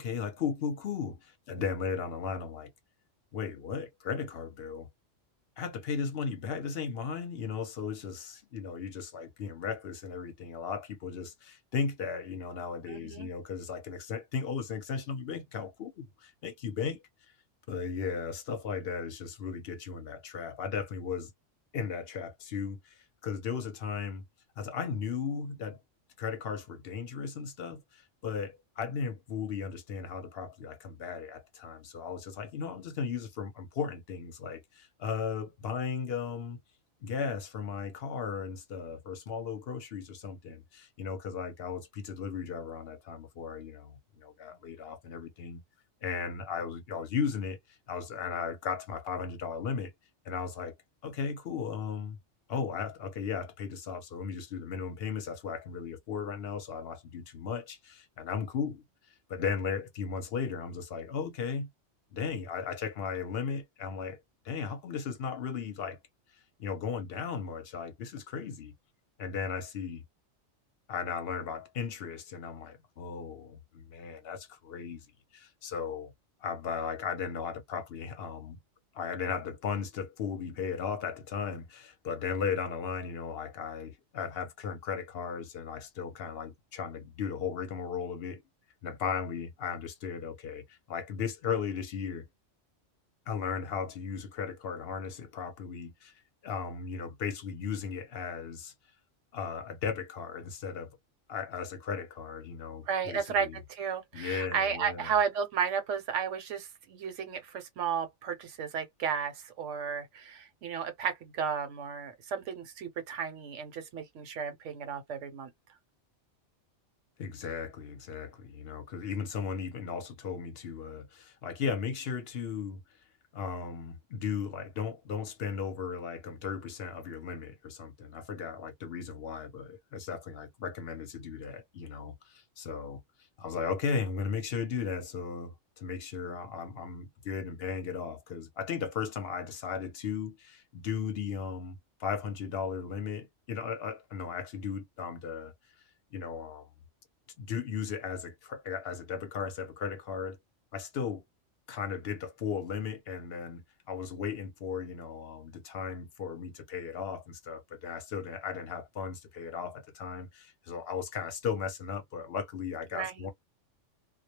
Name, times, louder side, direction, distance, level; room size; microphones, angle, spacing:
voice 1, 0.0-2.7 3.3-4.9 5.6-17.0 17.7-21.3 21.7-24.2 24.6-25.8 26.2-36.6 37.0-45.6 46.0-47.6 47.9-49.9 50.3-50.7 51.0-52.2 52.5-58.8 59.3-61.7 62.1-64.2 64.4-66.0 66.6-68.7 69.2-70.0 70.9-75.1 75.3-76.1 76.4-78.6 78.9-88.4 88.8-92.3 93.3-96.1 96.4-98.7 99.3-100.9 101.3-103.6 104.1-105.1 117.2-122.8 123.3-133.0 133.4-145.5 146.1-146.7 147.4-150.4 150.7-151.2 151.7-163.3, left 6 dB, 60° left, 0.8 m, -36 dB
voice 2, 12.9-13.3 102.9-115.5 162.9-163.3, right 7 dB, 80° right, 1.0 m, -33 dB
2.3 x 2.0 x 2.8 m
omnidirectional pair, 1.2 m